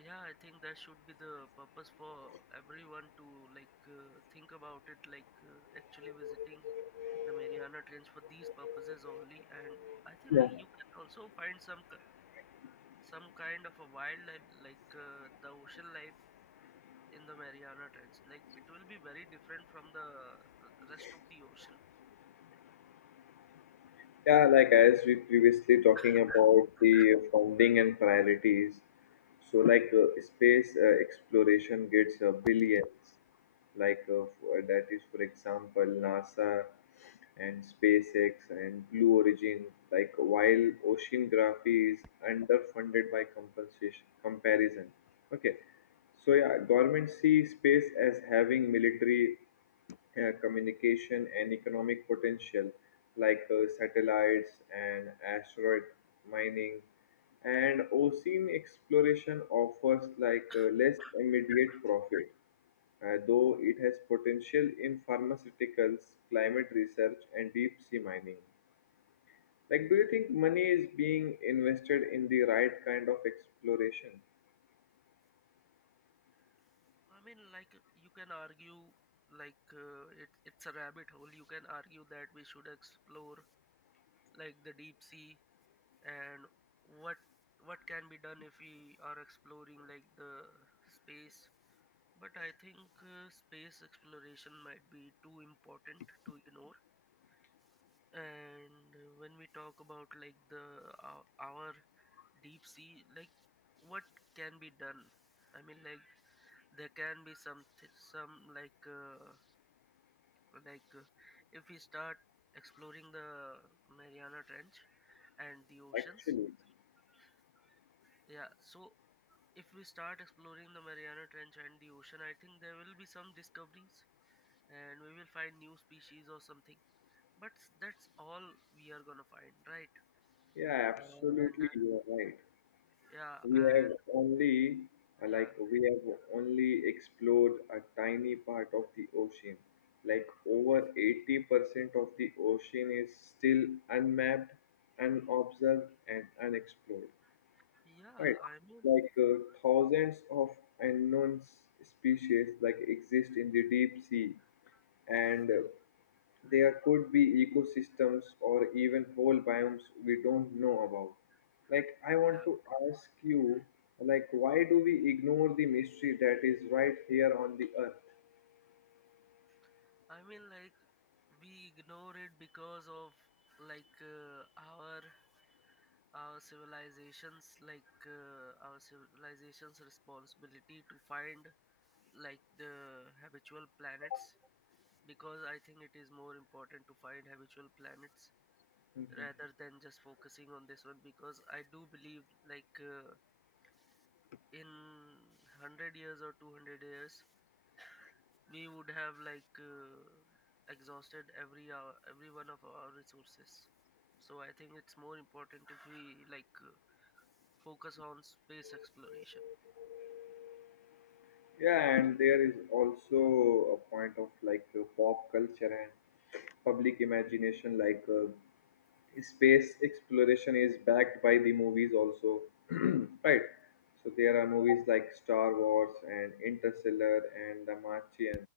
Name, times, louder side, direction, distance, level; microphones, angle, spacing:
voice 1, 0.0-6.7 7.2-10.7 10.9-12.1 13.0-16.1 17.1-21.8 25.9-26.5 26.9-27.1 60.5-60.7 61.0-61.1 61.7-61.8 77.1-78.9 79.3-83.5 84.3-85.4 86.0-86.5 86.8-87.3 87.6-91.8 92.2-96.8 97.3-97.5 98.1-103.5 103.8-109.5 110.5-112.2 112.5-116.3 117.1-118.9 119.3-126.8 127.1-130.0 130.5-131.8 133.0-133.9 135.2-135.5 146.5-146.6 147.2-148.9 154.7-154.8 156.4-156.6 161.3-161.7 162.3-162.5 163.5-163.6 169.6-169.7 170.1-170.9 171.3-181.5 182.0-184.4 185.0-188.3 189.1-193.2 193.8-194.0 194.5-197.3 197.8-198.2 198.5-203.7 204.2-207.2 207.6-209.4, equal, ahead, 1.1 m, -53 dB
voice 2, 6.0-7.6 8.4-9.2 9.6-10.0 10.3-10.6 21.0-21.1 21.6-21.7 24.3-28.8 29.5-32.8 33.8-36.7 37.0-44.9 45.3-45.6 46.3-49.4 50.2-52.7 53.2-55.9 56.3-56.8 57.4-62.3 63.0-66.0 66.3-68.4 69.7-74.2 115.9-116.5 130.6-132.4 133.4-134.9 135.2-139.6 140.0-144.5 145.0-147.1 148.2-148.5 148.8-150.5 150.8-151.4 152.0-154.3 155.1-155.7 156.5-161.1 161.7-163.6 164.0-168.0 189.0-189.1 208.7-210.7 211.6-215.9 216.3-218.4 219.2-223.6 224.0-228.4, left 11 dB, 45° left, 0.4 m, -30 dB
hypercardioid pair, 175°, 11 cm